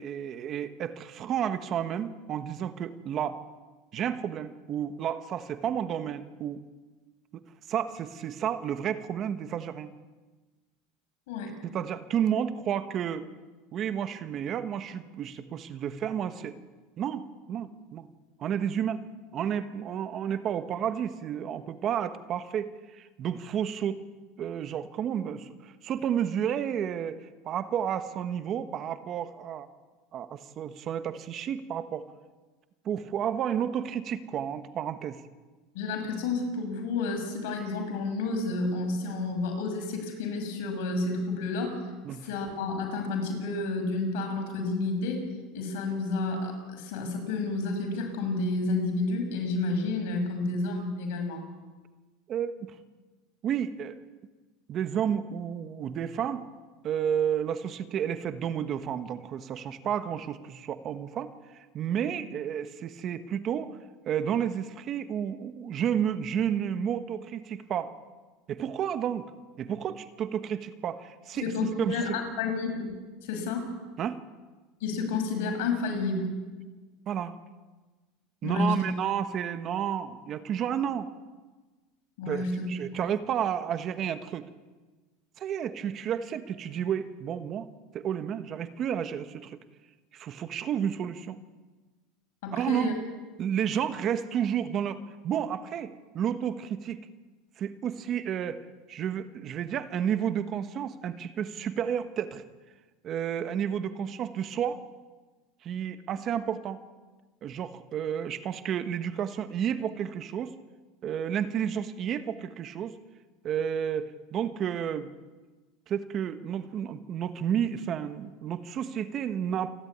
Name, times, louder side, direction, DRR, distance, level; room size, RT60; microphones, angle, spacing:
voice 1, 0.0-3.4 3.9-6.6 7.7-9.9 11.6-13.3 13.7-16.6 17.0-18.1 18.4-19.0 19.3-24.0 24.4-29.7 30.1-32.1 32.8-35.2 42.0-42.3 52.3-52.7 53.4-54.0 54.7-56.4 56.8-63.8 64.1-67.9 68.5-69.3 69.6-71.5 71.8-72.2 74.0-74.2 77.1-77.3 78.4-81.1 82.3-84.5 85.4-87.7 87.9-89.6 90.1-91.4 92.5-92.9 93.4-97.0 97.6-98.6 98.9-102.4 103.0-104.8 105.6-106.8 107.4-110.5 111.0-112.9 113.4-115.1 115.9-119.7, right 9 dB, 40° right, 11 dB, 1.3 m, -31 dB
voice 2, 35.7-41.8 42.2-45.2 45.5-51.4 71.4-72.9 73.2-73.7 74.8-76.3 78.4-78.8 82.2-82.7 82.9-83.0 92.4-92.9, left 3 dB, 75° left, 3 dB, 6.7 m, -30 dB
28.0 x 12.0 x 9.5 m, 1.3 s
supercardioid pair, 125°, 0 cm